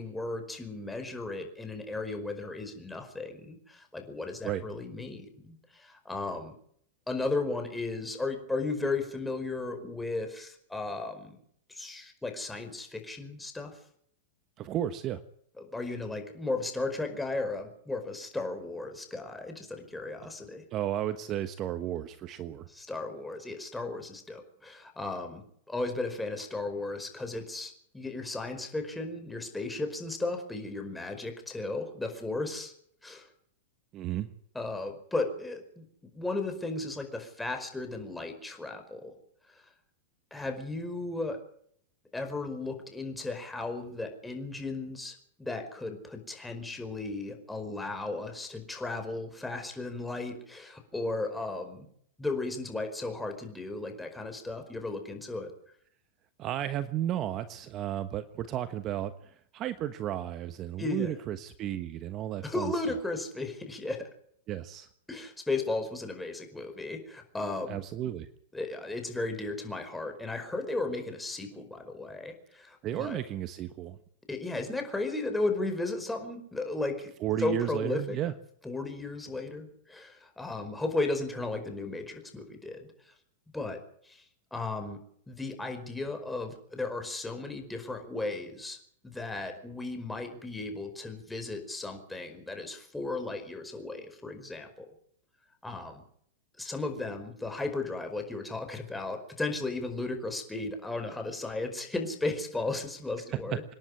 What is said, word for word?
were to measure it in an area where there is nothing, like what does that Right. really mean? Um, another one is are are you very familiar with um like science fiction stuff? Of course, yeah. Are you into like more of a Star Trek guy or a more of a Star Wars guy? Just out of curiosity. Oh, I would say Star Wars for sure. Star Wars. Yeah, Star Wars is dope. Um, always been a fan of Star Wars because it's you get your science fiction, your spaceships and stuff, but you get your magic too, the Force. Hmm. Uh, but it, one of the things is like the faster than light travel. Have you uh, ever looked into how the engines that could potentially allow us to travel faster than light, or um, the reasons why it's so hard to do, like that kind of stuff? You ever look into it? I have not, uh, but we're talking about hyperdrives and Yeah. ludicrous speed and all that fun stuff. Ludicrous speed, yeah. Yes, Spaceballs was an amazing movie. Um, absolutely. yeah, it's very dear to my heart, and I heard they were making a sequel, by the way. They are But making a sequel it, yeah, isn't that crazy that they would revisit something uh, like forty so years later. prolific Yeah. forty years later? Um, hopefully, it doesn't turn out like the new Matrix movie did. But um, the idea of there are so many different ways that we might be able to visit something that is four light years away, for example. Um, some of them, the hyperdrive, like you were talking about, potentially even ludicrous speed. I don't know how the science in Spaceballs is supposed to work.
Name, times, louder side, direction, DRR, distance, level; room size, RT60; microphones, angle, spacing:
voice 1, 0.0-6.5 7.1-11.4 11.7-13.8 15.6-20.6 22.7-32.7 33.0-33.3 34.5-39.1 39.5-39.6 40.3-41.4 42.1-51.9 52.2-55.5 60.8-61.1 62.4-64.1 65.1-67.8 68.5-73.2 74.3-77.1 77.4-78.2 78.6-82.9 83.5-83.8 84.0-84.2 84.5-85.0 85.3-88.8 89.0-94.9 95.6-96.0 96.6-103.6, left 2 dB, 5° left, 5 dB, 5.0 m, -35 dB
voice 2, 14.6-15.2 20.7-22.6 33.9-34.3 56.4-59.1 59.5-62.7 64.5-64.9 67.7-68.3 72.8-74.0 77.2-78.3, right 11 dB, 35° right, 11 dB, 1.2 m, -33 dB
27.0 x 10.5 x 9.8 m, 0.66 s
hypercardioid pair, 125°, 0 cm